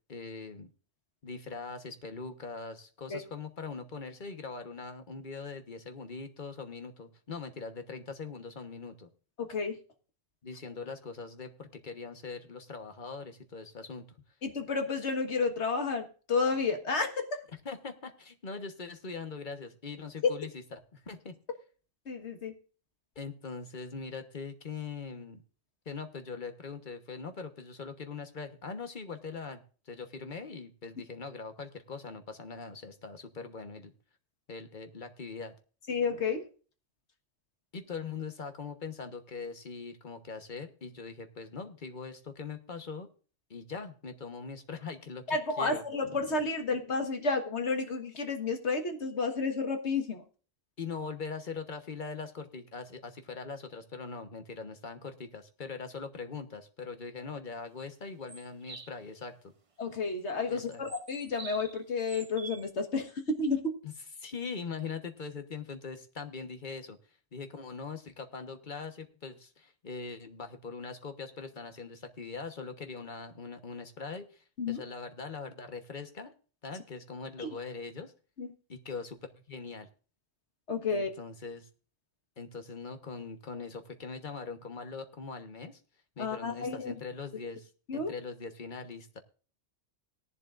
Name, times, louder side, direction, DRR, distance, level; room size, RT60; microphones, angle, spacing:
voice 1, 0.1-0.7 1.2-9.1 10.4-14.0 17.6-21.4 23.1-25.4 25.8-33.9 34.5-35.5 37.7-43.1 43.5-45.8 50.8-59.3 60.5-60.9 63.8-63.9 64.2-67.0 67.3-76.3 76.6-78.1 78.7-79.9 80.9-81.7 82.4-85.8 86.2-89.2, left 4 dB, 45° left, 8 dB, 1.3 m, -41 dB
voice 2, 9.4-9.8 14.4-17.4 20.2-20.3 22.1-22.5 35.9-36.5 45.3-50.2 59.8-63.8 74.6-74.8 77.4-77.5 78.4-78.5 80.7-81.1 86.2-86.9 87.9-88.1, left 4 dB, 70° left, 6 dB, 1.8 m, -31 dB
sound 1, 58.3-58.9 60.7-61.8 62.1-62.7, right 4 dB, 30° right, 0.9 m, -46 dB
18.0 x 11.0 x 2.5 m, 0.38 s
omnidirectional pair, 1.2 m